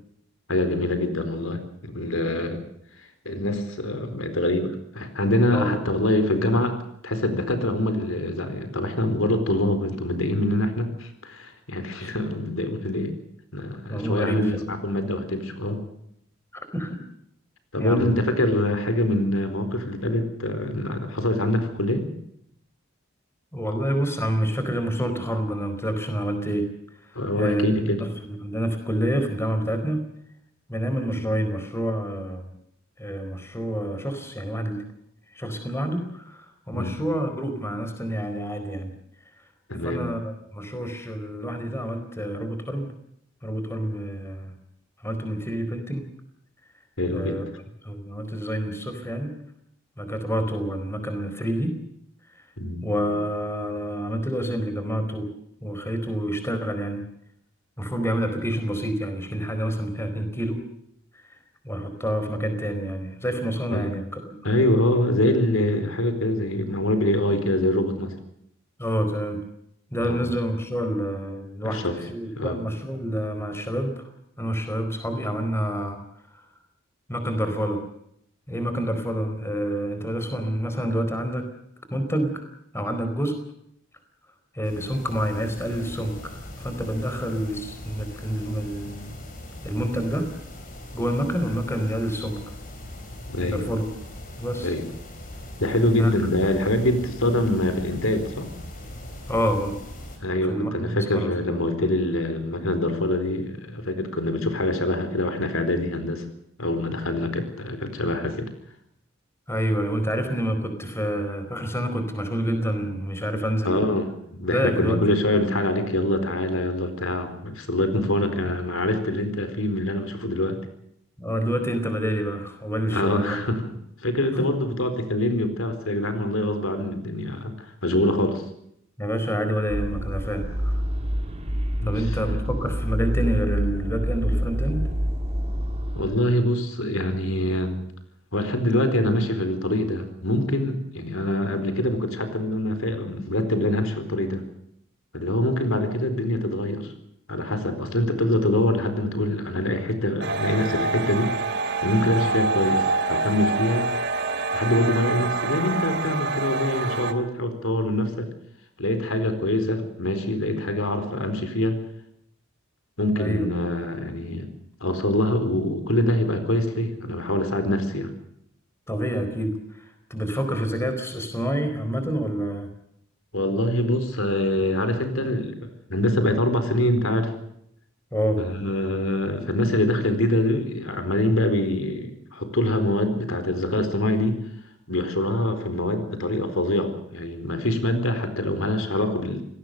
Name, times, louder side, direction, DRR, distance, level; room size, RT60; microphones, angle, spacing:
voice 1, 0.5-2.6 3.2-6.8 7.0-13.1 13.5-15.8 17.7-22.1 27.1-28.0 36.7-36.9 39.7-40.1 47.0-47.4 52.6-52.9 63.7-63.9 64.4-68.1 70.0-70.2 71.6-72.0 72.4-72.6 93.3-93.6 94.6-94.8 95.6-98.5 100.2-106.3 106.6-108.5 113.6-120.6 122.9-123.6 124.0-128.4 131.8-132.0 135.9-137.8 138.3-144.4 145.1-146.9 147.3-151.3 151.8-152.8 153.1-153.9 154.5-158.3 158.8-161.8 163.0-164.5 164.8-168.1 173.3-175.6 175.9-177.3 178.4-184.4 184.9-189.4, left 1 dB, 85° left, 9 dB, 4.3 m, -24 dB
voice 2, 13.9-14.7 16.5-17.0 17.8-18.2 23.5-26.7 27.4-30.0 30.7-32.5 33.0-34.9 35.3-38.9 39.8-42.9 43.4-44.5 45.0-46.0 47.1-47.4 47.8-49.3 50.0-51.8 52.8-55.3 55.6-57.0 57.8-60.7 61.3-61.4 61.6-64.4 68.8-69.4 69.9-74.1 74.4-76.0 76.3-76.4 77.1-77.9 78.5-81.5 81.9-82.4 82.7-83.4 84.5-89.1 89.6-90.3 90.9-92.4 93.4-93.9 94.4-94.7 95.9-96.1 99.3-99.8 100.4-101.3 109.5-113.8 114.5-115.0 121.2-123.4 124.4-124.5 129.0-130.7 131.8-134.9 163.2-163.5 168.9-172.7 178.1-178.4, equal, 10° left, 7 dB, 4.5 m, -28 dB
sound 1, 84.6-100.2, left 1 dB, 45° left, 6.7 m, -40 dB
sound 2, 129.7-136.1, equal, 30° right, 3.2 m, -27 dB
sound 3, 150.2-157.1, right 3 dB, 55° right, 2.7 m, -26 dB
27.0 x 19.0 x 6.7 m, 0.73 s
head